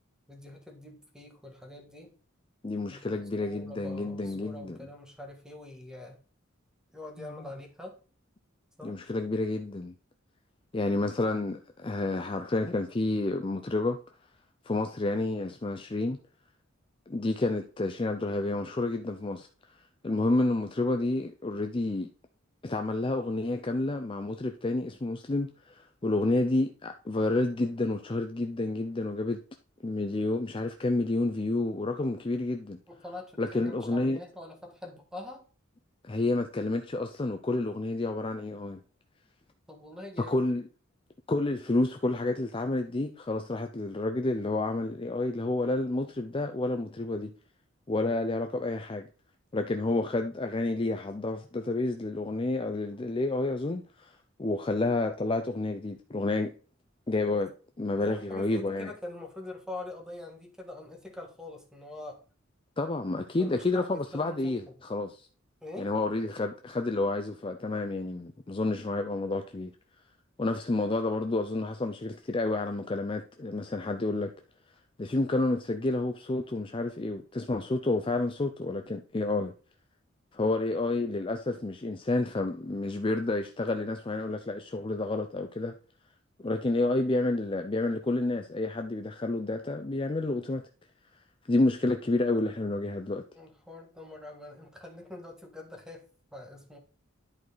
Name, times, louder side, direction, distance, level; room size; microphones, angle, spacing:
voice 1, 0.3-2.1 2.9-6.2 6.9-8.0 8.8-9.0 32.9-35.4 39.7-40.4 58.0-62.2 63.4-64.8 65.6-65.9 93.3-96.8, left 2 dB, 5° right, 1.4 m, -44 dB
voice 2, 2.6-4.8 7.2-7.5 8.8-9.9 10.7-14.0 14.6-16.2 17.1-19.5 20.0-22.1 22.6-29.4 29.8-32.8 33.4-34.2 36.0-38.8 40.3-40.6 41.3-47.3 47.9-49.1 49.5-56.5 57.1-57.5 57.8-58.9 62.8-65.3 65.8-69.7 70.4-74.3 75.0-79.5 80.3-85.7 86.4-90.6 91.5-93.2, left 2 dB, 25° left, 0.5 m, -29 dB
10.5 x 4.7 x 4.0 m
head